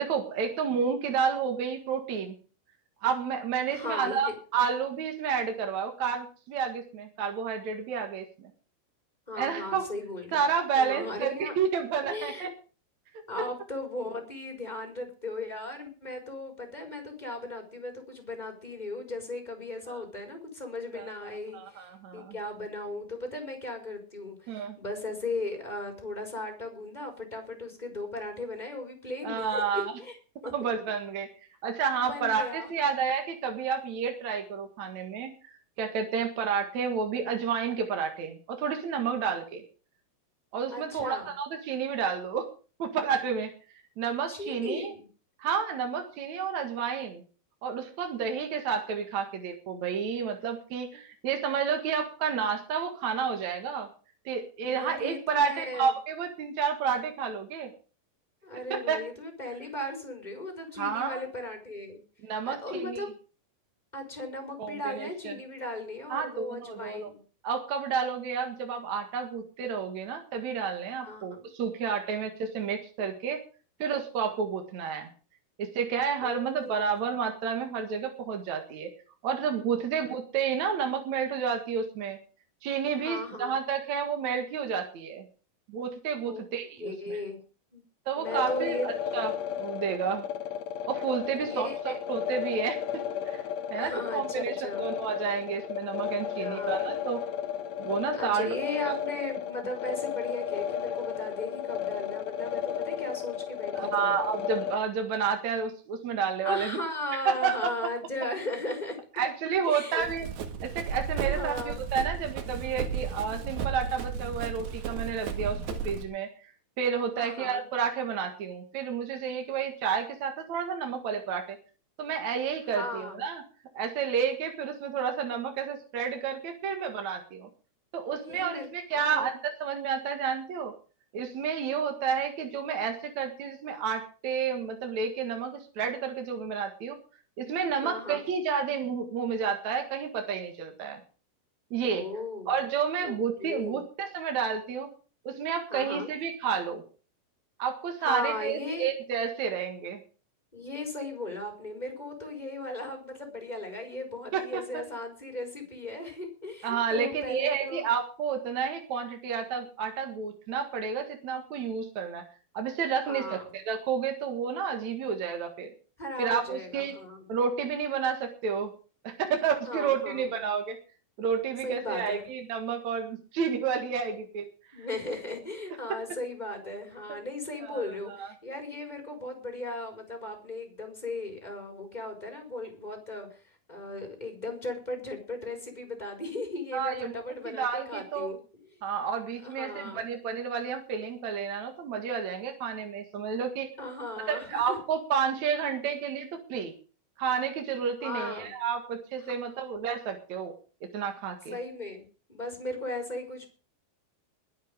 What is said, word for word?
देखो, एक तो मूंग की दाल हो गई प्रोटीन। अब मैं, मैंने इसमें हाँ आधा ये- आलू भी इसमें ऐड करवाया, कार्ब्स भी आ गए इसमें, कार्बोहाइड्रेट भी आ गए इसमें, है हाँ हाँ ना। सही बोल रहे सारा हो। बैलेंस हाँ अरे करके ये बना है। आप तो बहुत ही ध्यान रखते हो यार। मैं तो पता है मैं तो क्या बनाती हूँ, मैं तो कुछ बनाती ही नहीं हूँ। जैसे कभी ऐसा हाँ होता है ना कुछ समझ में हाँ ना हाँ आए हाँ हाँ कि हाँ। क्या बनाऊँ, तो पता है मैं क्या करती हूँ। हम्म। बस ऐसे अ, थोड़ा सा आटा गूंदा, फटाफट उसके दो पराठे बनाए, वो भी प्लेन। हाँ बस बन गए। अच्छा हाँ, बन पराठे गया। से याद आया कि कभी आप ये ट्राई करो खाने में, क्या कहते हैं, पराठे, वो भी अजवाइन के पराठे, और थोड़ी सी नमक डाल के, और उसमें अच्छा। थोड़ा सा ना हो तो चीनी भी डाल दो वो पराठे में। नमक चीनी। चीनी। हाँ, नमक चीनी और अजवाइन, और उसको आप दही के साथ कभी खा के देखो भाई, मतलब कि ये समझ लो कि आपका नाश्ता वो खाना हो जाएगा। तो यहाँ यार ये एक तो पराठे मैं खाओगे वो तीन चार पराठे खा लोगे। अरे वाह, ये तो मैं पहली बार सुन रही हूँ, मतलब चीनी वाले हाँ, पराठे। अ, नमक और चीनी मतलब अच्छा नमक भी डालना है, कॉम्बिनेशन। चीनी भी डालनी है, हाँ, और वो दोनों दोनों। अजवाइन। अब कब डालोगे आप, जब आप आटा गूंथते रहोगे ना तभी डालने हैं आपको, हाँ सूखे आटे में अच्छे से मिक्स करके फिर उसको आपको गूंथना है। इससे क्या है, हर मतलब ओके। बराबर मात्रा में हर जगह पहुंच जाती है। और जब गूंथते गूंथते ही ना नमक मेल्ट हो जाती है उसमें, चीनी भी हाँ जहां हाँ। तक है वो मेल्ट ही हो जाती है, गूंथते गूंथते ही ओके। उसमें। तो वो मैं तो काफी ये अच्छा वो देगा, और फूलते भी, सॉफ्ट ये सॉफ्ट होते भी है है ना, जब हाँ, अच्छा कॉम्बिनेशन अच्छा। दोनों आ जाएंगे इसमें, नमक एंड चीनी का ना, हाँ तो वो ना अच्छा, साल्ट ये को। आपने मतलब ऐसे बढ़िया किया कि मेरे को बता दिया कि कब डालना है, वरना मैं तो पता है क्या सोच के बैठी थी। हाँ, अब जब अ, जब बनाते हैं उस उसमें डालने वाले थे हाँ हाँ जो एक्चुअली होता भी ऐसे, ऐसे मेरे साथ भी हाँ होता है ना, जब भी कभी है कि सिंपल आटा बचा हुआ है रोटी का, मैंने रख दिया उसको फ्रिज में, फिर होता है कि यार हाँ पराठे बनाती हूँ, फिर मुझे चाहिए कि भाई चाय के साथ ना थोड़ा सा नमक वाले पराठे, तो मैं ऐ- यही करती हूँ हाँ। ना, ऐसे लेके फिर उसमें थोड़ा सा नमक ऐसे स्प्रेड करके फिर मैं बनाती हूँ। तो उसमें ये और मेरे इसमें क्या को अंतर समझ में आता है जानती हो, इसमें ये होता है कि जो मैं ऐसे करती हूँ जिसमें आटे मतलब लेके नमक स्प्रेड करके जो मैं बनाती हूँ, इसमें हाँ नमक हाँ। कहीं ज्यादा मुंह मुंह में जाता है, कहीं पता ही नहीं चलता है ये। ओ और जो मैं गूथी ओके। गूथते समय डालती हूँ, उसमें आप हाँ कहीं हाँ। से भी खा लो, आपको सारे हाँ टेस्ट ये एक जैसे रहेंगे। ये सही बोला आपने, मेरे को तो ये वाला मतलब बढ़िया लगा, ये बहुत ही ऐसे आसान सी रेसिपी है। हाँ, तो लेकिन ये पहले है कि तो आपको उतना ही क्वांटिटी आटा आटा गूंथना पड़ेगा जितना आपको यूज करना है। अब इसे रख नहीं हाँ सकते, रखोगे तो वो ना अजीब ही हो जाएगा फिर फिर खराब हो आप जाएगा। उसकी हाँ रोटी भी नहीं बना सकते हो उसकी हाँ रोटी नहीं हाँ बनाओगे, रोटी भी सही कैसे बात है। आएगी, नमक और चीनी वाली आएगी फिर हाँ सही बात है। हाँ नहीं सही बोल रहे हो। हाँ यार ये मेरे को बहुत बढ़िया, मतलब आपने एकदम से अ, वो क्या होता है ना बोल बहुत अ, अ, एकदम चटपट झटपट रेसिपी बता दी। ये हाँ, मैं ये मूंग फटाफट की बना के दाल की तो, खाती हूँ। हाँ, और बीच में ऐसे हाँ पनीर पनीर वाली हम फिलिंग कर लेना ना तो मजे आ जाएंगे खाने में, समझ लो कि हाँ मतलब आपको पाँच छह घंटे के लिए तो फ्री, खाने की जरूरत ही नहीं है, हाँ आप अच्छे से मतलब रह सकते हो इतना खा के। सही में। बस मेरे को ऐसा ही कुछ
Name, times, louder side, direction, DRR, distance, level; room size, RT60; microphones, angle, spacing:
voice 1, 0.0-2.3 3.0-8.5 9.4-9.9 10.3-12.5 19.9-20.0 20.9-22.3 24.5-24.8 29.2-29.9 30.5-31.3 31.6-35.3 35.8-39.6 40.5-42.5 42.8-43.5 44.0-44.9 45.4-47.2 47.6-53.9 54.2-57.7 58.5-59.0 60.8-61.2 62.2-63.0 64.6-65.3 66.1-67.1 67.4-73.4 73.8-75.1 75.6-78.9 79.2-82.2 82.6-85.3 85.7-87.2 88.1-90.3 90.9-93.4 93.7-97.2 97.8-98.5 98.9-99.0 103.7-106.8 107.2-107.7 109.2-110.3 110.6-116.3 116.8-121.6 122.0-123.4 123.7-127.5 127.9-130.7 131.1-137.0 137.4-141.0 141.7-142.0 142.5-144.9 145.2-146.8 147.6-150.0 154.3-154.8 156.6-162.2 162.5-165.7 166.2-166.9 167.3-168.7 169.0-170.8 171.2-174.5 174.8-174.9 177.1-177.2 177.6-177.8 178.1-178.3 186.7-188.3 188.8-193.7 194.2-196.7 197.2-200.5 200.9-201.6, right 6 dB, 55° right, 4 dB, 2.8 m, -30 dB
voice 2, 3.7-4.3 9.3-10.4 10.7-11.5 12.0-12.5 13.3-30.2 30.4-30.7 32.0-32.9 40.7-41.3 44.3-45.1 54.6-55.9 58.4-62.0 62.5-63.1 63.9-67.2 71.0-71.5 76.2-76.9 79.8-79.9 83.0-83.6 86.2-86.4 86.8-87.4 87.7-87.8 88.2-88.9 91.4-92.0 93.8-94.9 96.4-96.8 98.1-104.1 106.4-109.0 109.6-110.1 111.2-111.8 117.2-117.6 122.7-123.2 128.1-128.7 129.0-129.3 137.8-138.3 141.9-142.5 143.0-143.8 145.7-146.1 148.0-148.9 150.5-157.8 163.0-163.4 166.0-167.3 169.7-170.4 171.6-172.2 174.7-183.4 183.7-188.4 189.4-190.1 193.8-194.8 198.0-198.5 201.5-202.0 202.3-203.5, left 2 dB, 10° left, 3 dB, 4.1 m, -37 dB
sound 1, 88.2-104.8, left 9 dB, 60° left, 2.0 m, -34 dB
Run, 110.0-116.0, right 6 dB, 80° right, 3.6 m, -34 dB
21.0 x 8.1 x 5.1 m, 0.37 s
omnidirectional pair, 4.3 m